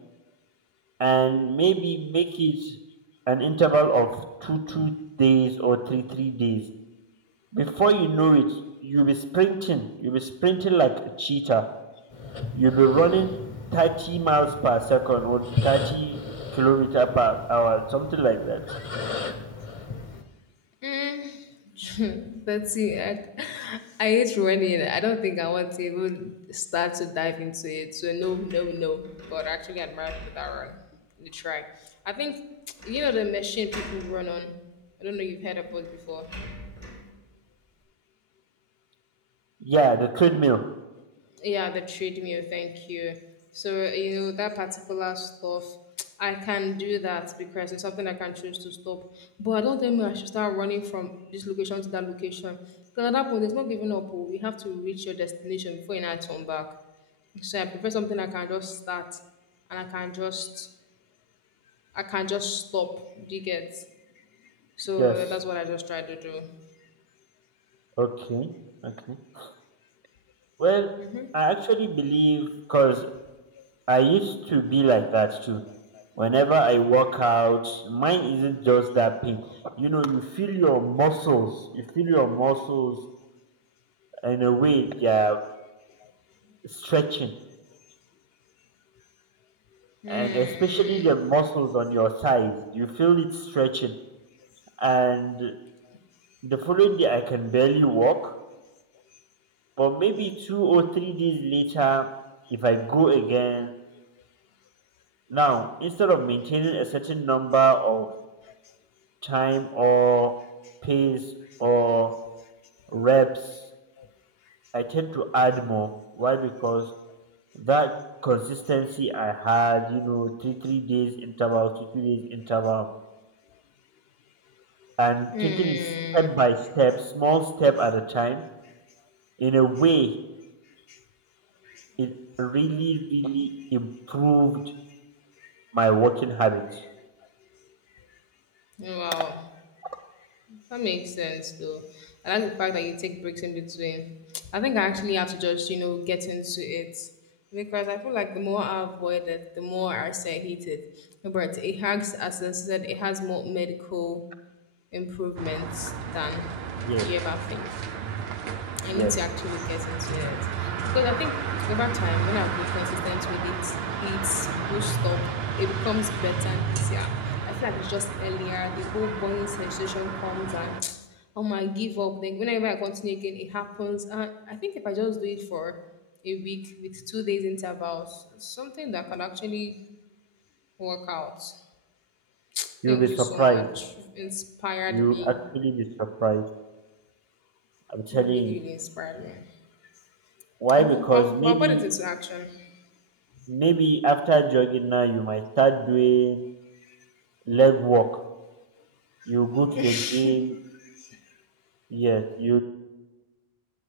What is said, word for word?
and maybe make it an interval of two two days or three three days. Before you know it, you'll be sprinting. You'll be sprinting like a cheetah. You'll be running thirty miles per second or thirty kilometer per hour, something like that. Mm. That's it. I, I hate running. I don't think I want to even start to dive into it. So no, no, no. But I actually admire people that run. They try. I think you know the machine people run on. I don't know if you've heard about it before. Yeah, the treadmill. Yeah, the treadmill. Thank you. So you know that particular stuff, I can do that because it's something I can choose to stop. But I don't think I should start running from this location to that location. Because at that point, there's not giving up. Oh. We have to reach your destination before you now turn back. So I prefer something I can just start and I can just I can just stop. Do you get? So Yes. that's what I just try to do. Okay. Okay. Well, I actually believe because I used to be like that too. Whenever I work out, mine isn't just that pain. You know, you feel your muscles, you feel your muscles in a way they are stretching, and especially the muscles on your thighs, you feel it stretching. And the following day, I can barely walk, but maybe two or three days later, if I go again, now instead of maintaining a certain number of time or pace or reps, I tend to add more. Why? Because that consistency I had, you know, three three days interval, two two days interval, and taking it step by step, small step at a time, in a way, it really, really improved my working habits. Wow. That makes sense though. I like the fact that you take breaks in between. I think I actually have to just, you know, get into it. Because I feel like the more I avoid it, the more I say I hate it. But it has, as I said, it has more medical improvements than you Yes, ever think. I need to yes, actually get into it. Because I think over time, when I've been consistent with it, it's will stop. It becomes better and easier. I feel like it's just earlier, the whole burning sensation comes and oh my give up. Then whenever I continue again, it happens. And I think if I just do it for a week with two days intervals, something that can actually work out. you'll Thank be you so surprised. much. You've inspired You'll me. actually be surprised. I'm telling Really, you. really inspired me. Why? I'll, Because I'll, I'll put it maybe into action. maybe after jogging now, you might start doing leg walk. You go to the gym. Yes, you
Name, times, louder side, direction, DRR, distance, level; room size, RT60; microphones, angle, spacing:
voice 1, 1.0-2.8 3.3-4.1 4.4-4.9 5.2-6.6 7.5-11.6 12.5-13.3 13.7-18.6 39.6-40.7 65.0-65.1 68.0-68.5 68.8-69.5 70.6-70.9 71.3-73.1 73.9-75.6 76.2-79.4 79.8-83.0 84.2-85.4 86.7-87.3 90.1-93.9 94.8-95.5 96.4-98.3 99.8-102.1 102.6-103.7 105.3-108.1 109.2-110.3 110.8-111.2 111.6-112.1 112.9-113.6 114.7-115.9 116.2-116.8 117.6-117.9 118.2-122.9 125.0-125.8 126.1-128.4 129.4-130.1 132.0-132.1 132.4-134.6 135.7-136.8 156.8-157.1 158.9-159.1 182.8-183.6 184.9-185.2 185.5-185.8 186.2-186.4 187.9-188.5 190.6-191.8 193.5-196.4 197.5-198.1 199.3-200.5 201.9-202.6, right 5 dB, 55° right, 7 dB, 0.4 m, -22 dB
sound 1, 12.1-20.2, left 4 dB, 35° left, 0.7 m, -34 dB
voice 2, 20.8-21.5 21.8-30.8 31.2-31.7 32.1-32.4 32.8-34.6 35.0-36.3 41.4-43.2 43.5-45.8 46.2-52.6 53.0-56.8 57.3-59.2 59.7-60.7 61.9-63.8 64.8-66.5 71.0-71.3 90.0-91.3 103.5-103.6 111.5-111.6 125.3-126.4 130.9-131.0 131.7-131.8 133.4-133.5 135.4-135.5 138.8-139.5 140.5-144.1 144.5-147.1 147.5-154.2 154.9-156.5 157.0-157.7 158.8-163.7 164.0-165.3 165.6-167.1 167.5-171.0 171.4-175.8 176.2-179.8 180.8-181.6 182.6-185.4 188.1-189.5 190.8-192.7 199.5-200.5, left 7 dB, 75° left, 12 dB, 0.9 m, -30 dB
sound 2, 28.2-30.8 31.3-31.4 32.8-33.3 33.5-34.2 35.2-35.3 35.6-37.1, left 1 dB, 35° right, 3.2 m, -42 dB
sound 3, 155.4-170.8, right 7 dB, 75° right, 0.9 m, -30 dB
17.0 x 7.8 x 3.2 m, 1.1 s
omnidirectional pair, 1.0 m